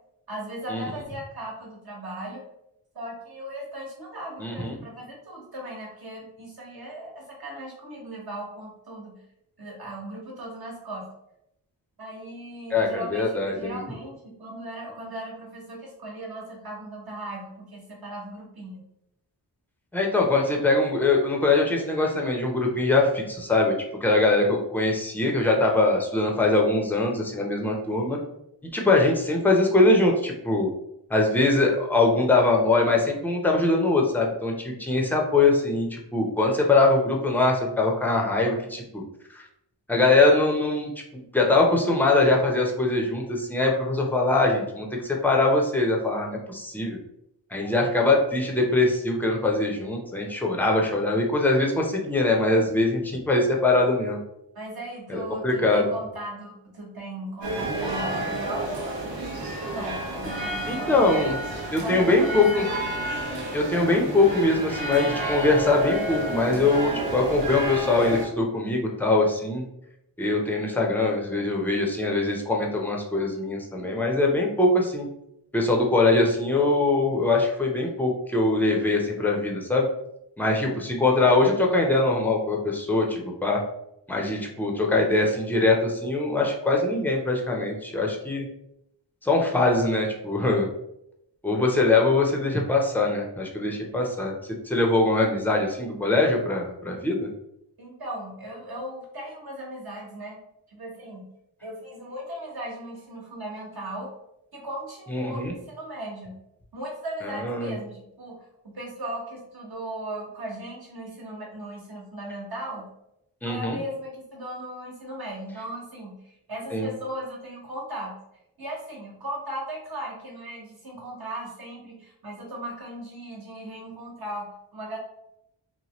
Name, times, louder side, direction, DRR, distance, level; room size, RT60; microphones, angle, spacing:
voice 1, 0.3-2.4 2.9-9.2 9.6-11.1 12.0-18.8 47.6-47.7 54.5-59.0 59.6-61.4 61.8-62.7 97.8-100.4 100.7-101.3 101.6-104.1 104.5-106.3 106.7-112.9 113.4-118.2 118.6-125.0, right 1 dB, 50° right, -2 dB, 1.2 m, -37 dB
voice 2, 4.4-4.8 12.7-13.8 19.9-23.7 24.0-28.2 28.7-30.7 31.1-39.0 39.3-39.4 39.9-44.9 45.2-47.0 47.5-54.2 55.1-55.9 60.7-61.4 61.7-62.7 63.5-69.7 70.2-75.1 75.5-79.9 80.4-83.6 84.1-88.4 89.2-90.7 91.4-94.3 94.6-97.3 105.1-105.5 107.2-107.7 113.4-113.8 116.7-116.9, left 2 dB, 5° left, 0 dB, 0.6 m, -22 dB
sound 1, 57.4-68.3, right 1 dB, 70° right, 0.8 m, -30 dB
2.9 x 2.2 x 3.0 m, 0.81 s
cardioid pair, 45°, 46 cm